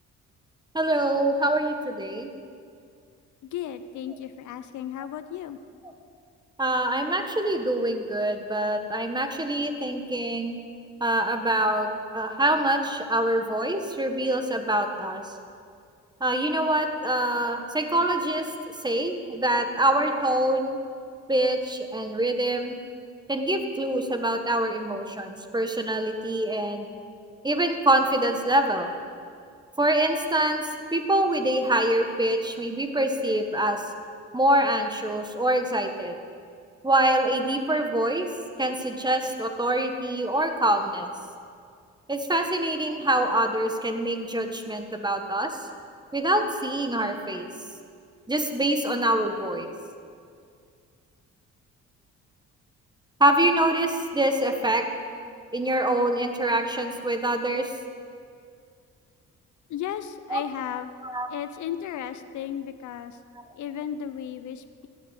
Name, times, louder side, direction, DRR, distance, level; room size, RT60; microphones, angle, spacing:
voice 1, 0.7-2.3 6.6-10.6 11.0-11.9 12.1-15.3 16.2-18.5 18.8-20.8 21.3-22.8 23.3-26.9 27.4-28.9 29.8-33.8 34.3-36.1 36.8-38.3 38.6-41.1 42.1-45.6 46.1-47.5 48.3-49.7 53.2-54.8 55.5-57.7 60.3-60.4 61.0-61.3, right 1 dB, 15° right, 6 dB, 1.4 m, -25 dB
voice 2, 3.5-5.6 59.7-60.9 61.3-63.2 63.5-64.9, left 9 dB, 75° left, 10 dB, 0.8 m, -34 dB
15.5 x 8.6 x 8.1 m, 2.3 s
cardioid pair, 90°, 30 cm